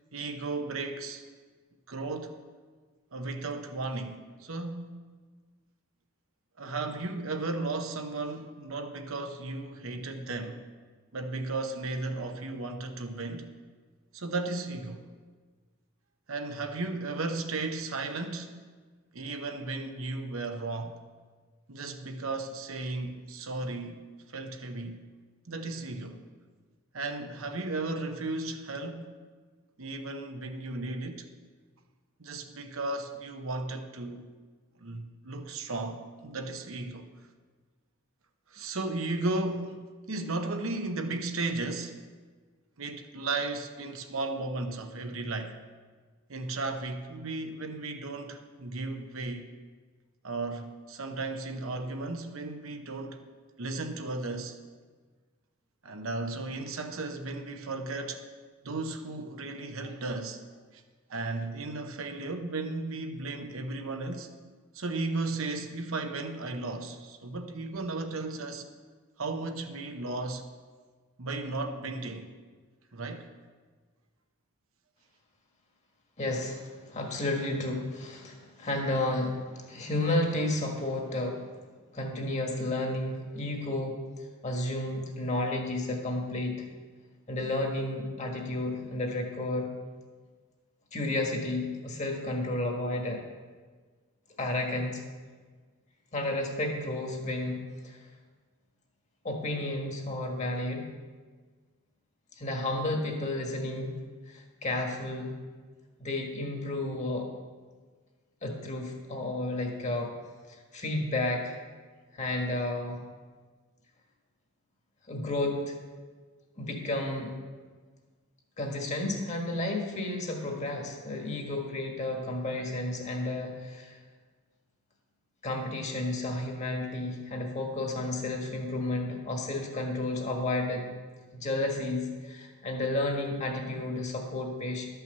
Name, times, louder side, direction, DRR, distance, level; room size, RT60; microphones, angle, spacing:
voice 1, 0.1-1.2 1.9-2.3 3.1-5.0 6.6-10.6 11.1-13.5 14.1-15.1 16.3-18.5 19.1-21.0 21.7-24.0 24.3-25.0 25.5-26.2 26.9-29.1 29.8-31.3 32.2-34.3 34.8-37.1 38.5-39.8 40.1-42.0 42.8-45.5 46.3-49.5 50.2-53.2 53.6-54.6 55.8-58.2 58.6-60.4 60.7-60.8 61.1-64.3 64.7-68.6 69.2-70.5 71.2-72.3 72.9-73.3, right 3 dB, 75° right, 5 dB, 0.9 m, -35 dB
voice 2, 76.2-81.5 81.9-83.9 84.4-86.6 87.3-89.7 90.9-93.2 94.4-95.0 96.1-98.0 99.2-100.8 102.4-103.9 104.3-105.3 106.0-107.3 108.4-110.1 110.7-111.6 112.1-113.0 115.1-115.8 116.6-117.3 118.6-124.0 125.4-130.9 131.3-134.9, left 2 dB, 35° left, 1 dB, 1.6 m, -32 dB
12.5 x 5.8 x 6.8 m, 1.5 s
head